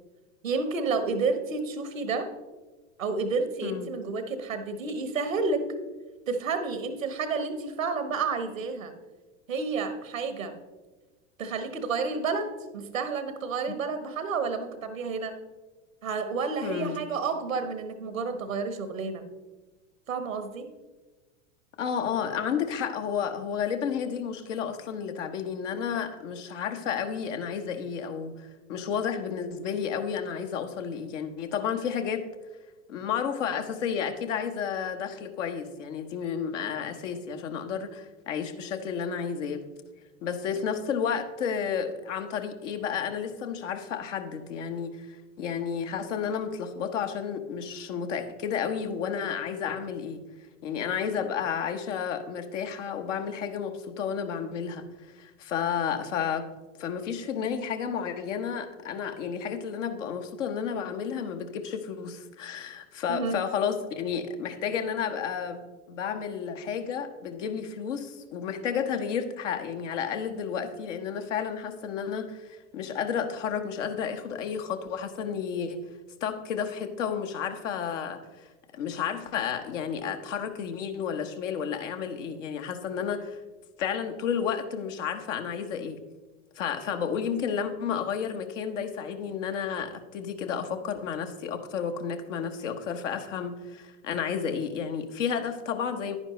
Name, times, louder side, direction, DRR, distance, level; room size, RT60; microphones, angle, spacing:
voice 1, 0.4-2.3 3.0-5.6 6.3-8.9 9.5-10.5 11.4-15.3 16.0-19.3 20.1-20.7 40.5-40.6 63.1-63.4, right 4 dB, 80° right, 9 dB, 1.2 m, -30 dB
voice 2, 16.6-17.0 21.8-32.3 32.9-39.6 40.2-50.2 50.6-56.5 56.8-75.8 76.2-78.5 78.7-83.4 83.8-86.0 86.6-96.2, left 7 dB, 70° left, 6 dB, 1.1 m, -31 dB
10.5 x 9.7 x 3.1 m, 1.2 s
figure-of-eight pair, 85°, 39 cm